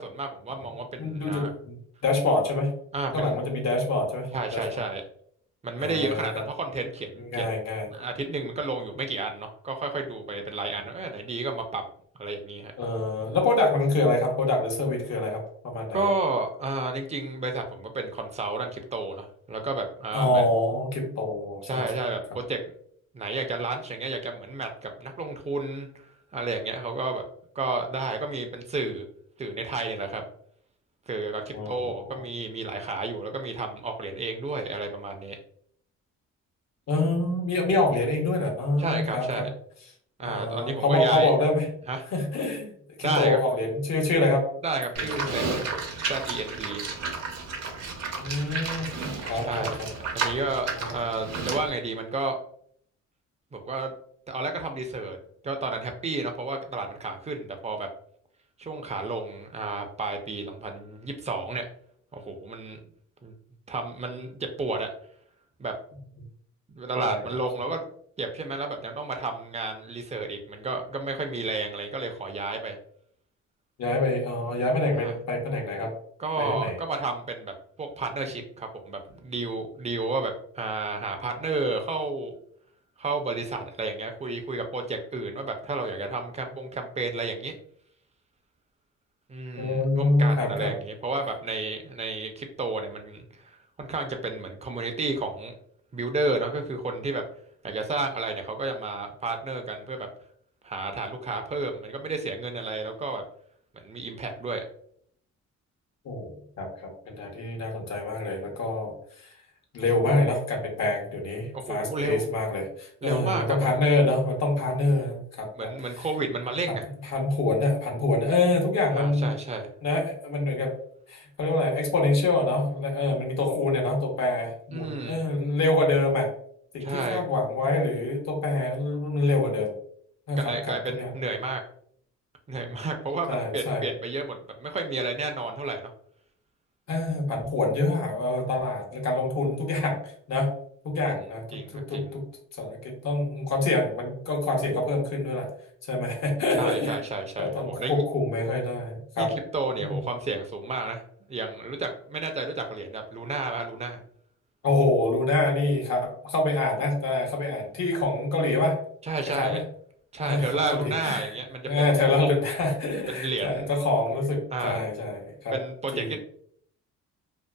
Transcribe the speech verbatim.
ส่วนมากผมว่ามองว่าเป็นดูแดชบอร์ดใช่ไหมอ่าข้างหลังมันจะมีแดชบอร์ดใช่ไหมใช่ใช่ใช่มันไม่ได้เยอะขนาดนั้นเพราะคอนเทนต์เขียนง่ายง่ายอาทิตย์หนึ่งมันก็ลงอยู่ไม่กี่อันเนาะก็ค่อยๆดูไปเป็นรายอันเออไหนดีก็มาปรับอะไรอย่างนี้ฮะเออแล้วโปรดักต์มันคืออะไรครับโปรดักต์หรือเซอร์วิสคืออะไรครับประมาณไหนก็อ่าจริงๆบริษัทผมก็เป็นคอนซัลท์ด้านคริปโตเนาะแล้วก็แบบอ่าอ๋อคริปโตใช่ใช่แบบโปรเจกต์ไหนอยากจะลันช์อย่างเงี้ยอยากจะเหมือนแมทกับนักลงทุนอะไรอย่างเงี้ยเขาก็แบบก็ได้ก็มีเป็นสื่อสื่อในไทยนะครับสื่อกับคริปโตก็มีมีหลายขาอยู่แล้วก็มีทำออกเหรียญเองด้วยอะไรประมาณนี้เออมีมีออกเหรียญเองด้วยเหรอใช่ครับใช่อ่าตอนนี้ผมก็ย้ายบอกได้ไหมฮะได้ครับออกเหรียญชื่อชื่ออะไรครับได้ครับชื่อเป็นแซด อี เอ็น ดี อืมอ๋อได้อันนี้ก็เอ่อจะว่าไงดีมันก็ผมก็ตอนแรกก็ทำรีเสิร์ชก็ตอนนั้นแฮปปี้นะเพราะว่าตลาดมันขาขึ้นแต่พอแบบช่วงขาลงอ่าปลายปีสองพันยี่สิบสองเนี่ยโอ้โหมันทำมันเจ็บปวดอะแบบตลาดมันลงแล้วก็เจ็บใช่ไหมแล้วแบบยังต้องมาทำงานรีเสิร์ชอีกมันก็ก็ไม่ค่อยมีแรงอะไรก็เลยขอย้ายไปย้ายไปเอ๋อย้ายไปไหนไปไปแผนกไหนครับก็ก็มาทำเป็นแบบพวกพาร์ทเนอร์ชิพครับผมแบบดีลดีลว่าแบบอ่าหาพาร์ทเนอร์เข้าเข้าบริษัทอะไรอย่างเงี้ยคุยคุยกับโปรเจกต์อื่นว่าแบบถ้าเราอยากจะทำแคมปงแคมเปญอะไรอย่างนี้อืมร่วมกันอะไรอย่างนี้เพราะว่าแบบในในคริปโตเนี่ยมันค่อนข้างจะเป็นเหมือนคอมมูนิตี้ของบิลดเออร์เนาะก็คือคนที่แบบอยากจะสร้างอะไรเนี่ยเขาก็จะมาพาร์ทเนอร์กันเพื่อแบบหาฐานลูกค้าเพิ่มมันก็ไม่ได้เสียเงินอะไรแล้วก็แบบเหมือนมี impact ด้วยโอ้ครับครับเป็นทางที่น่าสนใจมากเลยแล้วก็เร็วมากเลยเนาะการเปลี่ยนแปลงเดี๋ยวนี้ โอ้โห fast เร็ว pace มากเลยเอเร็วอมากคต้อรังบพาร์ทเนอร์เนาะมันต้องพาร์ทเนอร์ครับเหมือนเหมือนโควิดมันมาเร่งผันอ่ะผันผวนเนี่ยผันผวนเออทุกอย่างมัอ่านใช่ใช่นะมันเหมือนกับเขาเรียกว่าอะไร exponential อะเนาะและเออมันมีตัวคูณเนี่ยเนาะตัวแปรหอืมุนมเออเร็วกว่าเดิมอ่ะสิ่งที่ใช่คาดหวังไว้หรือตัวแปรมันเร็วกว่าเดิมนะกคลารับยกครัลาบยเป็นทุกอย่างเหนื่อยมากเหนื่อยมากเพราะว่าใช่มันเปลี่ยนใช่ เปลี่ยนไปเยอะหมดแบบไม่ค่อยมีอะไรแน่นอนเท่าไหร่เนาะอ่าผันผวนเยอะอะเออตลาดการลงทุนทุกอย่างนะทุกออืย่างมนะจทุริกงทุคกรับจทุริงกทุกสถานการณ์ต้องความเสี่ยงมันก็ความเสี่ยงก็เพิ่มขึ้นด้วยแหละใช่ไหม ใช่ใช่ใช่ใช่ก็ต้องโอ้โหในควบคุมไม่ค่อยได้ครัยิ่งบคริปโตเนี่ยโหความเสี่ยงสูงมากนะอย่างรู้จักไม่แน่ใจรู้จักเหรียญแบบลูน่าป่ะลูน่าโอ้โหลูน่านี่ครับเข้าไปอ่านนะเออเข้าไปอ่านที่ของเกาหลีป่ะใช่ใช่คล้ายๆไหมใช่เเทอร่าลูน่าอย่างเงี้ยมันจะเออเป็นเทเลอร์ลูน่าเป็นเหรียญเจ้าของรู้สึกอ่าใช่ใช่ครับเป็นโปรเจกต์ที่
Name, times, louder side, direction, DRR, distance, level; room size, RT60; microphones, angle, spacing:
voice 1, 0.0-1.5 2.9-3.4 4.3-5.0 5.6-7.5 7.9-11.8 12.2-12.7 15.9-20.4 21.6-22.6 23.1-25.9 26.3-27.2 27.6-29.0 29.4-30.2 31.1-35.4 38.8-39.5 40.2-41.3 41.9-42.0 43.0-43.4 44.6-45.7 46.0-46.8 49.3-52.4 53.5-53.9 54.3-55.2 55.4-57.9 58.6-61.7 62.1-62.8 63.2-63.3 63.7-64.9 65.6-65.7 66.7-67.8 68.2-72.8 75.0-75.1 76.2-77.5 77.8-82.3 83.0-87.6 89.3-95.5 95.9-97.2 97.6-100.1 100.6-103.2 103.8-104.6 111.5-112.3 113.0-113.8 115.6-116.8 118.9-119.7 124.7-125.2 126.8-127.2 130.4-131.6 132.5-135.9 141.5-142.1 146.5-148.0 149.2-151.0 151.3-154.0 159.1-159.6 160.1-162.0 163.1-163.7 164.5-164.9 165.5-166.2, right 3 dB, 20° right, 5 dB, 0.5 m, -31 dB
voice 2, 1.0-1.8 2.0-2.7 3.1-4.8 5.8-6.4 7.2-7.9 12.8-16.1 20.1-21.9 31.5-32.2 36.9-39.5 40.2-41.7 42.1-42.7 43.0-44.5 45.0-45.3 48.2-49.7 50.4-50.9 67.0-67.2 73.8-75.9 76.4-76.8 89.6-90.7 106.0-108.9 109.7-115.7 117.1-119.3 119.8-120.7 121.1-126.3 126.7-129.7 130.3-131.1 132.5-132.7 133.3-133.9 136.9-140.5 140.8-142.2 142.6-145.5 145.9-147.0 147.4-149.3 149.8-150.0 154.6-158.8 159.3-159.6 160.2-161.3 161.7-165.6 165.9-166.2, left 2 dB, 60° left, 1 dB, 0.9 m, -26 dB
Livestock farm animals working animals, 45.0-51.7, right 4 dB, 55° right, 0.7 m, -32 dB
2.6 x 2.4 x 2.2 m, 0.63 s
cardioid pair, 90°, 30 cm